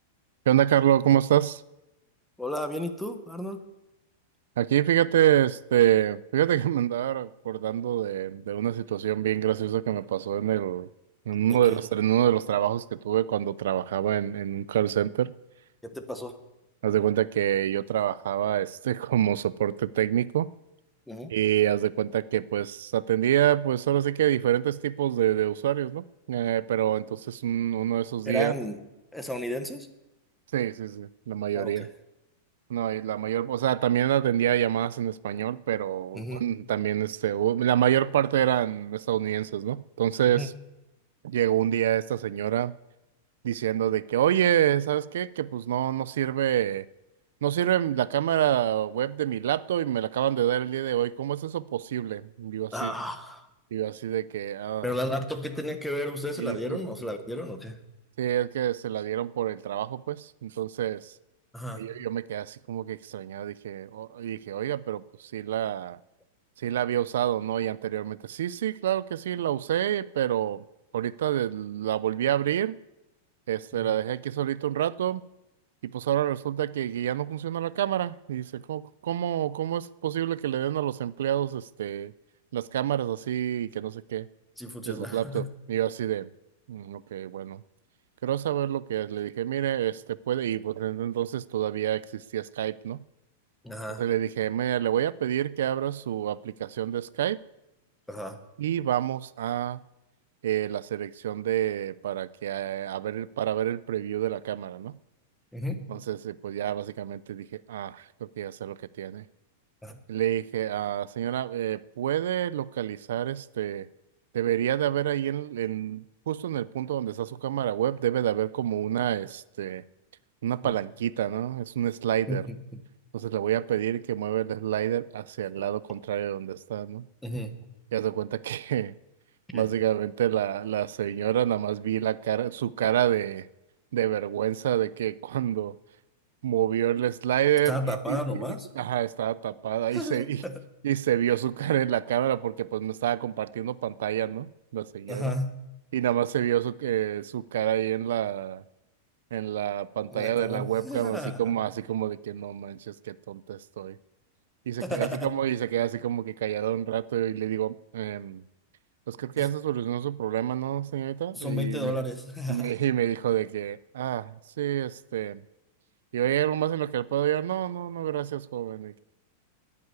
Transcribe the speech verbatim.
¿Qué onda, Carlos? ¿Cómo estás? Hola, ¿bien y tú, Arnold? Aquí, fíjate, este, fíjate que me andaba acordando de, de una situación bien graciosa que me pasó en el, en ¿De uno de los, qué? en uno de los trabajos que tuve cuando trabajaba en, en un call center. ¿Qué te pasó? Haz de cuenta que yo trabajaba, este, como soporte técnico Ujú. y haz de cuenta que, pues, atendía, pues, ahora sí que diferentes tipos de, de usuarios, ¿no? Eh, pero entonces un- uno de esos días, ¿Eran estadounidenses? sí, sí, sí, la Ah, ok. mayoría. No, y la mayor, o sea, también atendía llamadas en español, pero Ujú, también este, u- la mayor parte eran estadounidenses, ¿no? ujú, Entonces llegó un día esta señora diciendo de que, oye, ¿sabes qué? Que pues no, no sirve, no sirve la cámara web de mi laptop y me la acaban de dar el día de hoy. ¿Cómo es eso posible? Digo así, Ah, digo así de que, ah, pero la laptop, ¿qué tenía que ver? ¿Ustedes se la sí, dieron o se la vendieron o qué? sí, es que se la dieron por el trabajo, pues. Entonces, yo, Ajá. yo me quedé así como que extrañado. Dije, o- y dije, oiga, pero pues sí la, sí la había usado, ¿no? Y anteriormente, sí, sí, claro que sí, la usé, pero ahorita de- la volví a abrir, este, la dejé Ujú. aquí solito un rato, y pues ahora resulta que, que ya no funciona la cámara. Y dice, ¿cómo, cómo, cómo es posible que le den a los empleados, este, las cámaras así y que no sé qué Sí de funciona. sus laptops? Y yo así de, "Mm, ok, bueno. Quiero saber lo que es". Le dije, mire, este puede, y pues en ese entonces todavía existía Skype, ¿no? Entonces le Ajá. dije, mira, le voy a pedir que abra su aplicación de Skype Ajá. y vamos a eh, la selección de, para que, eh, a ver, para ver el preview de la cámara, ¿no? Ujú. Entonces, eh, pues ya básicamente dije, ah, creo que ya sé lo que tiene. Le dije, ah, señora, eh, ¿puede localizar este? Debería de haber ahí en, en- justo en el punto donde está su cámara web, debe de haber como una, este, una palanquita, ¿no? Es un slider. Entonces le voy a pedir que mueva el slider hacia el lado contrario de donde está, ¿no? Ujú. Y haz de cuenta que ¿Qué? básicamente la, la señora nada más vi la cara, su cara de, de vergüenza de que cuando movió el ¿Estaba slider tapada y, nomás? ajá, estaba tapada y se, y, y se vio su cara en la cámara porque pues me estaba compartiendo pantalla, ¿no? La Ajá. señora. Y nada más se vio su, eh, su cara ahí en la, en la En la pantalla de la webcam, así como, cámara. así como de que no manches, qué tonta estoy. Y se queda así como, y se queda así como que callado un rato y le digo, em, pues creo que ya se solucionó su problema, ¿no, señorita? Son veinte Y me, dólares. y me, y me dijo de que, ah, sí, este, y oye, algo más en lo que le puedo ayudar. No, no, no, gracias, joven.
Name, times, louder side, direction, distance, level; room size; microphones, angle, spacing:
voice 1, 0.5-1.6 4.6-10.9 11.3-15.3 16.8-20.5 21.3-28.5 30.5-31.8 32.7-40.5 41.2-42.7 43.4-46.9 47.4-52.9 53.7-54.8 56.4-56.6 58.2-61.1 61.8-66.0 66.6-70.6 70.9-72.8 73.5-75.2 75.9-82.1 82.5-84.3 84.9-86.3 86.7-87.6 88.2-93.0 94.0-97.4 98.6-99.8 100.4-104.9 105.9-108.0 108.4-109.2 110.1-113.9 114.3-119.8 120.4-122.4 123.1-127.0 127.9-128.9 129.5-133.5 133.9-135.7 136.4-137.8 138.1-138.2 138.8-140.4 140.8-145.2 145.9-148.6 149.3-154.0 154.7-158.4 159.1-161.9 162.5-165.4 166.1-169.0, right 11 dB, 70° right, 0.4 m, -27 dB
voice 2, 2.4-3.6 11.5-11.8 15.8-16.4 21.1-21.3 28.2-28.8 29.1-29.9 31.5-31.9 36.1-36.4 40.3-40.5 52.7-53.5 54.8-57.8 61.5-61.8 73.7-74.0 84.6-85.5 93.6-94.0 98.1-98.4 105.5-105.8 109.8-110.0 120.6-120.7 122.3-122.8 127.2-127.5 129.5-129.7 137.7-138.7 139.9-140.6 145.1-145.6 150.1-151.5 154.8-155.4 159.4-159.5 161.3-162.8, left 1 dB, ahead, 0.9 m, -33 dB
9.6 x 9.5 x 9.6 m
supercardioid pair, 180°, 0 cm